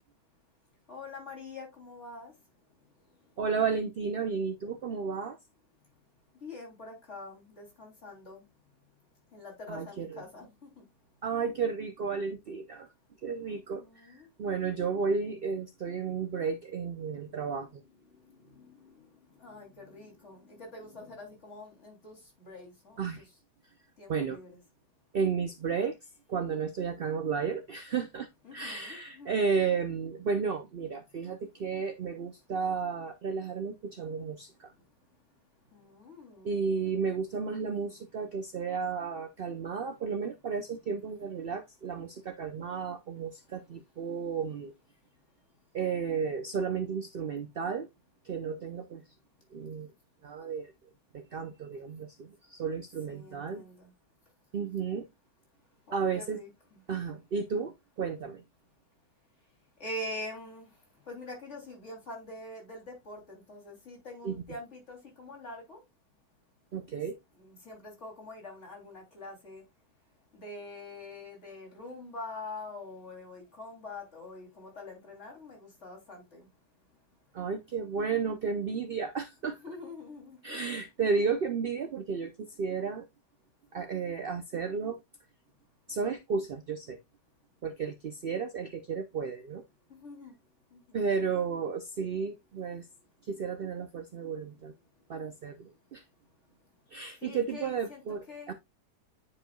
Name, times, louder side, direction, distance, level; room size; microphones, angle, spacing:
voice 1, 0.9-2.3 6.4-8.4 9.3-10.8 13.4-14.3 18.4-19.1 19.4-23.3 24.0-24.6 28.4-29.3 35.7-36.5 53.1-53.9 55.9-56.8 59.8-60.7 61.1-65.8 67.4-69.6 70.3-76.5 79.4-80.8 89.9-90.4 90.7-91.3 97.2-98.0 98.3-98.5, left 2 dB, 45° left, 3.3 m, -45 dB
voice 2, 3.4-5.4 9.7-10.1 11.2-12.9 13.2-17.8 23.0-23.2 24.1-24.4 25.1-25.9 26.3-34.7 36.4-44.7 45.7-47.9 48.2-49.0 49.5-49.9 50.2-50.7 51.1-53.6 54.5-55.1 55.9-56.4 56.9-58.4 64.2-64.4 66.7-67.2 77.3-79.6 80.4-83.0 83.7-85.0 85.9-87.0 87.6-89.6 90.9-92.9 93.3-94.7 95.1-96.0 96.9-98.5, right 5 dB, 80° right, 0.5 m, -33 dB
9.6 x 5.0 x 2.3 m
omnidirectional pair, 1.7 m